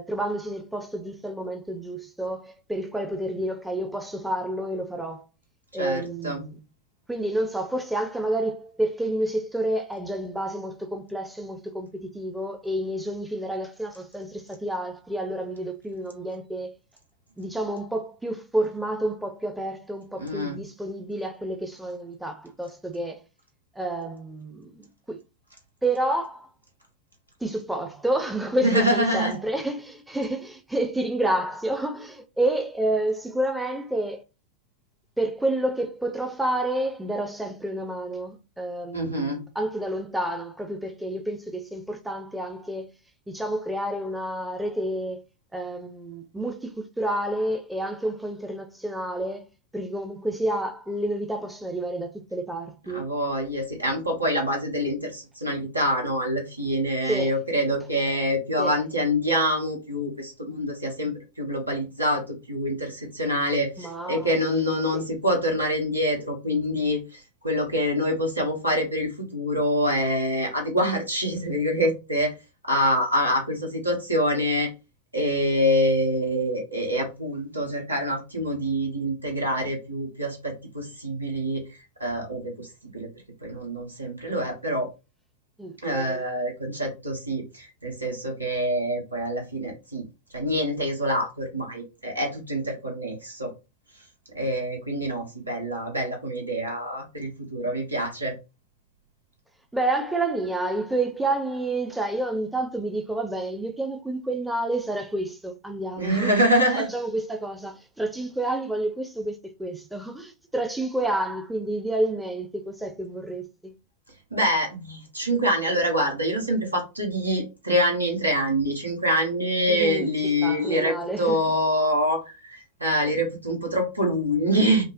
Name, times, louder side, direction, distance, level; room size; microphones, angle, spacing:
voice 1, 0.0-5.2 5.7-6.6 7.1-16.8 17.4-23.2 23.7-25.2 25.8-26.5 27.4-34.2 35.2-42.9 43.3-45.2 45.5-49.5 49.7-53.0 57.1-57.3 58.6-58.8 63.8-64.3 64.6-65.0 85.6-86.2 99.7-113.7 119.7-120.1 120.4-121.4, right 1 dB, 5° right, 0.6 m, -29 dB
voice 2, 5.7-6.4 20.2-20.6 28.6-29.4 38.9-39.4 52.9-72.3 72.6-74.7 75.1-82.7 82.9-83.1 83.4-84.9 85.8-90.0 90.3-93.5 94.3-98.3 106.0-106.9 114.3-124.8, equal, 85° right, 1.2 m, -26 dB
5.0 x 2.0 x 2.6 m
figure-of-eight pair, 90°, 0 cm